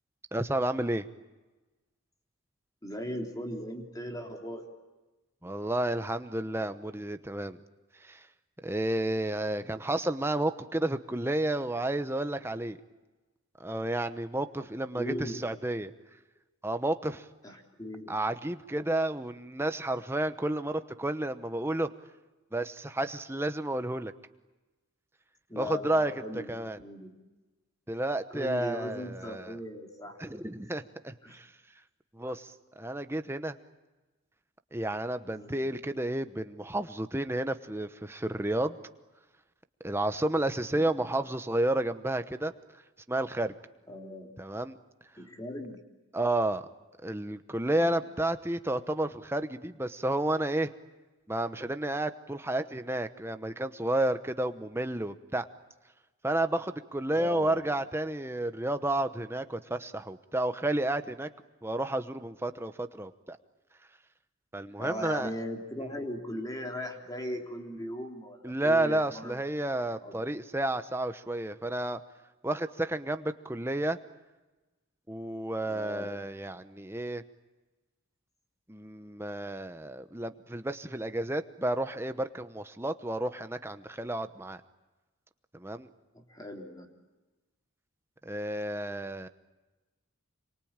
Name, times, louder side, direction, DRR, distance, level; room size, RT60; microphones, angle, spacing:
voice 1, 0.3-1.1 5.4-7.6 8.0-8.3 8.6-12.8 13.6-15.9 16.6-17.3 18.1-21.9 22.5-24.1 25.6-26.8 27.9-29.6 30.2-31.5 32.1-33.6 34.7-38.8 39.8-42.5 43.1-43.5 44.4-44.8 46.1-46.7 47.0-50.7 51.3-55.4 56.2-61.3 61.6-63.4 64.5-65.3 68.4-72.0 72.4-74.0 75.1-77.2 78.7-84.6 85.5-85.9 88.2-89.3, right 1 dB, 10° right, 9 dB, 1.0 m, -31 dB
voice 2, 2.8-4.6 9.6-9.8 15.0-15.5 17.4-18.2 25.5-26.5 26.8-27.2 28.3-30.2 31.2-31.4 35.3-35.7 43.9-44.3 45.2-45.8 47.7-48.0 57.1-57.6 64.8-68.4 68.6-69.4 70.0-70.2 75.7-76.1 86.1-86.9, equal, 15° left, 2 dB, 3.4 m, -38 dB
27.0 x 24.0 x 8.9 m, 1.2 s
head